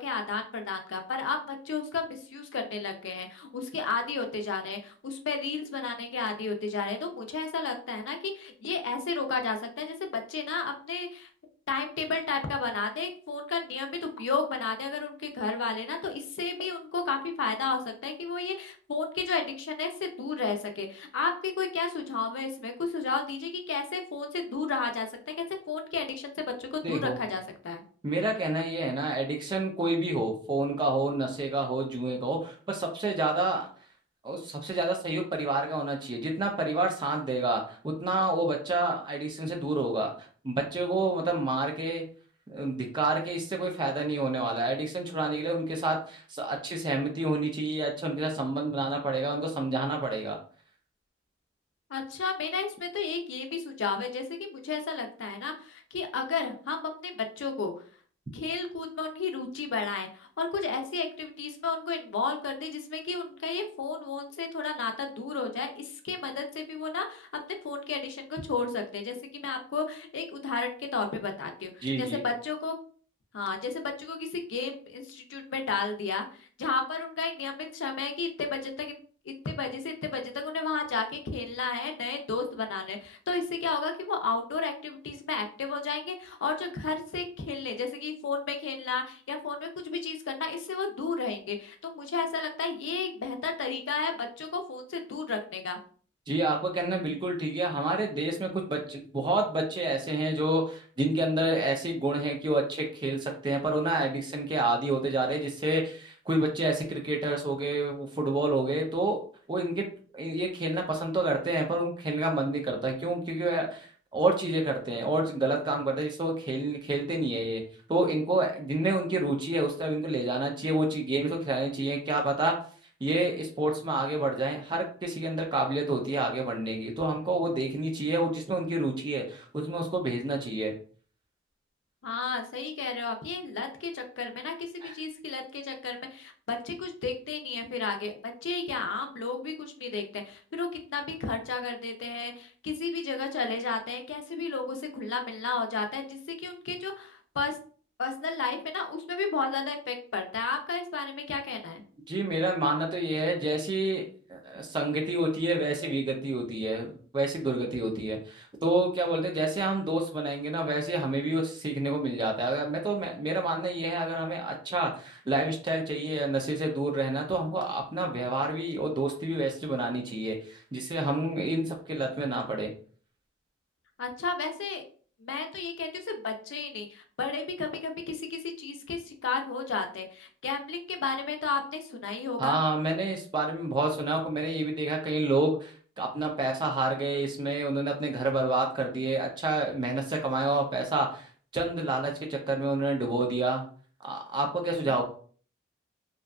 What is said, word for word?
के आदान-प्रदान का, पर अब बच्चे उसका मिसयूज़ करने लग गए हैं, उसके आदी होते जा रहे हैं, उसपे रील्स बनाने के आदी होते जा रहे हैं। तो मुझे ऐसा लगता है ना कि ये ऐसे रोका जा सकता है जैसे बच्चे ना अपने टाइम टेबल टाइप का बना दें, एक फ़ोन का नियमित उपयोग बना दें अगर उनके घर वाले ना, तो इससे भी उनको काफ़ी फ़ायदा हो सकता है कि वो ये फ़ोन की जो एडिक्शन है इससे दूर रह सके। आपके कोई क्या सुझाव है इसमें? कुछ सुझाव दीजिए कि कैसे फ़ोन से दूर रहा जा सकता है? कैसे फ़ोन के एडिक्शन से बच्चों को दूर देखो, रखा जा सकता है? मेरा कहना ये है ना, एडिक्शन कोई भी हो, फ़ोन का हो, नशे का हो, जुए का हो, पर सबसे ज़्यादा अ, सबसे ज़्यादा सहयोग परिवार का होना चाहिए। जितना परिवार साथ देगा, उतना वो बच्चा एडिक्शन से दूर होगा। बच्चे को मतलब मार के अ, धिक्कार के इससे कोई फ़ायदा नहीं होने वाला है। एडिक्शन छुड़ाने के लिए उनके साथ स अच्छी सहमति होनी चाहिए, अच्छा उनके साथ संबंध बनाना पड़ेगा, उनको समझाना पड़ेगा। अच्छा, मेरा इसमें तो एक ये भी सुझाव है, जैसे कि मुझे ऐसा लगता है ना कि अगर हम अपने बच्चों को खेल कूद में उनकी रुचि बढ़ाएं और कुछ ऐसी एक्टिविटीज में उनको इन्वॉल्व कर दें जिसमें कि उनका ये फोन वोन से थोड़ा नाता दूर हो जाए, इसके मदद से भी वो ना अपने फोन के एडिक्शन को छोड़ सकते हैं। जैसे कि मैं आपको एक उदाहरण के तौर पे बताती हूँ। जी, जैसे जी। बच्चों को हाँ, जैसे बच्चों को किसी गेम इंस्टीट्यूट में डाल दिया जहां पर उनका एक नियमित समय है कि इतने बजे तक इतने बजे से इतने बजे तक उन्हें वहां जाके खेलना है, नए दोस्त बनाने हैं। तो इससे क्या होगा कि वो आउटडोर एक्टिविटीज में एक्टिव हो जाएंगे और जो घर से खेलने जैसे कि फोन में खेलना या फोन में कुछ भी चीज करना, इससे वो दूर रहेंगे। तो मुझे ऐसा लगता है ये एक बेहतर तरीका है बच्चों को फोन से दूर रखने का। जी, आपका कहना बिल्कुल ठीक है। हमारे देश में कुछ बच्चे बहुत बच्चे ऐसे हैं जो जिनके अंदर ऐसे गुण हैं कि वो अच्छे खेल सकते हैं, पर वो ना एडिक्शन के आदी होते जा रहे हैं, जिससे कोई बच्चे ऐसे क्रिकेटर्स हो गए, वो फुटबॉल हो गए, तो वो इनके ये खेलना पसंद तो करते हैं, पर उनको खेलने का मन नहीं करता। क्यों? क्योंकि वो और चीज़ें करते हैं और गलत काम करते हैं, जिससे वो खेल खेलते नहीं है ये। तो इनको जिनमें उनकी रुचि है, उस तरफ इनको ले जाना चाहिए, वो ची गेम्स को खिलानी चाहिए। क्या पता ये स्पोर्ट्स में आगे बढ़ जाएँ। हर किसी के अंदर काबिलियत होती है आगे बढ़ने की, तो हमको वो देखनी चाहिए, वो जिसमें उनकी रुचि है, उसमें उसको भेजना चाहिए। हाँ, सही कह रहे हो आप। ये लत के चक्कर में ना, किसी भी चीज की लत के चक्कर में बच्चे कुछ देखते ही नहीं है। फिर आगे बच्चे ही क्या, आम लोग भी कुछ नहीं देखते हैं। फिर वो कितना भी खर्चा कर देते हैं, किसी भी जगह चले जाते हैं, कैसे भी लोगों से घुलना मिलना हो जाता है, जिससे कि उनके जो पर्स पर्सनल लाइफ है ना, उसमें भी बहुत ज्यादा इफेक्ट पड़ता है। आपका इस बारे में क्या कहना है? जी, मेरा मानना तो ये है, जैसी अ, संगति होती है वैसी विगति होती है, वैसी दुर्गति होती है। तो क्या बोलते हैं, जैसे हम दोस्त बनाएँगे ना, वैसे हमें भी वो सीखने को मिल जाता है। अगर मैं तो मैं मेरा मानना ये है, अगर हमें अच्छा लाइफ़स्टाइल चाहिए, नशे से दूर रहना, तो हमको अपना व्यवहार भी और दोस्ती भी वैसी बनानी चाहिए, जिससे हम इन सब की लत में ना पड़े। अच्छा, वैसे मैं तो ये कहती हूँ सिर्फ बच्चे ही नहीं, बड़े भी कभी कभी किसी किसी चीज के शिकार हो जाते हैं। गैम्बलिंग के बारे में तो आपने सुना ही होगा। हाँ, मैंने इस बारे में बहुत सुना है। मैंने ये भी देखा कई लोग अपना पैसा हार गए इसमें, उन्होंने अपने घर बर्बाद कर दिए। अच्छा मेहनत से कमाया हुआ पैसा चंद लालच के चक्कर में उन्होंने डुबो दिया। आ, आपका क्या सुझाव?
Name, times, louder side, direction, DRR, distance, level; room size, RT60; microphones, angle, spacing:
voice 1, 0.0-11.3 11.7-27.8 51.9-57.7 58.3-72.8 73.3-76.2 76.6-78.9 79.3-95.8 132.0-147.5 148.0-151.8 174.0-174.8 175.2-182.6 194.9-195.0, left 4 dB, 85° left, 6 dB, 0.4 m, -33 dB
voice 2, 26.8-27.2 28.0-33.7 34.2-42.0 42.5-50.4 71.8-72.2 96.3-109.2 109.5-109.9 110.1-113.9 114.1-117.6 117.9-122.5 123.0-130.7 134.8-134.9 152.1-154.0 154.3-172.7 182.4-193.6 194.0-195.0, right 2 dB, 25° right, 2 dB, 0.4 m, -29 dB
2.6 x 2.3 x 2.2 m, 0.42 s
head